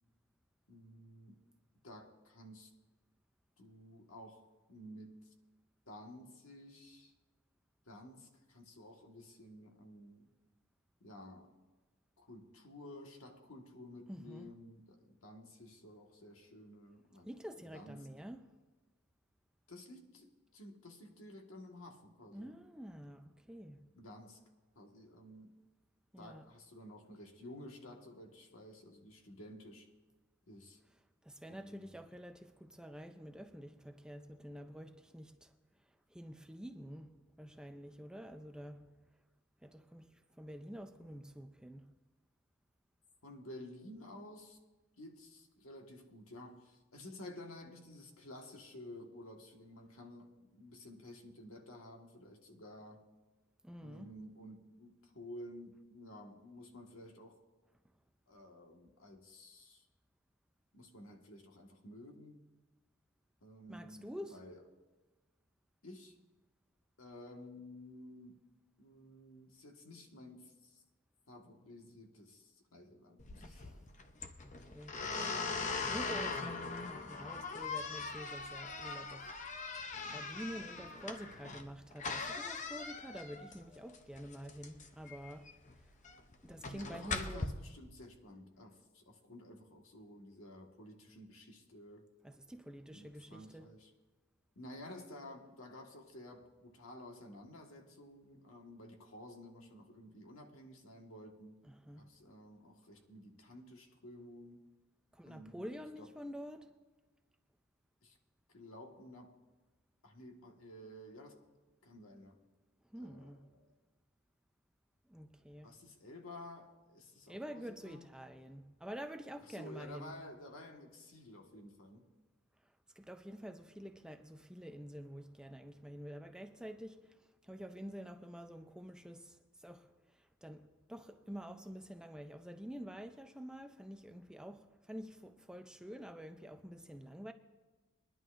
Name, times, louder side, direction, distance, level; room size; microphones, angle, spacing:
voice 1, 0.7-1.4 1.8-2.7 3.6-5.3 5.8-7.1 7.8-10.3 11.0-11.5 12.2-17.3 17.6-18.1 19.7-22.6 23.9-24.4 24.7-25.5 26.2-29.9 30.5-30.8 31.5-32.0 43.2-44.6 45.0-53.0 53.8-57.4 58.3-59.9 60.7-62.5 63.4-64.6 65.8-66.2 67.0-68.4 68.8-70.8 71.3-73.9 74.9-75.5 86.7-92.1 92.9-93.9 94.5-101.6 102.0-104.7 105.2-105.7 106.0-106.1 108.0-108.2 108.5-109.4 110.0-111.4 111.8-112.4 113.0-113.7 115.6-118.1 119.4-122.1, left 1 dB, 75° left, 1.6 m, -53 dB
voice 2, 14.1-14.5 17.2-18.4 22.3-24.0 26.1-26.5 31.2-35.5 36.1-39.0 39.6-42.0 53.6-54.1 63.7-64.4 73.4-73.8 74.4-75.1 75.9-79.3 80.1-85.9 86.4-87.5 92.2-93.7 101.8-102.2 105.1-106.7 112.8-113.5 115.1-115.8 117.3-120.2 122.6-137.3, equal, 5° right, 0.4 m, -48 dB
sound 1, 73.2-87.5, left 4 dB, 35° left, 0.7 m, -41 dB
22.5 x 11.0 x 2.5 m
head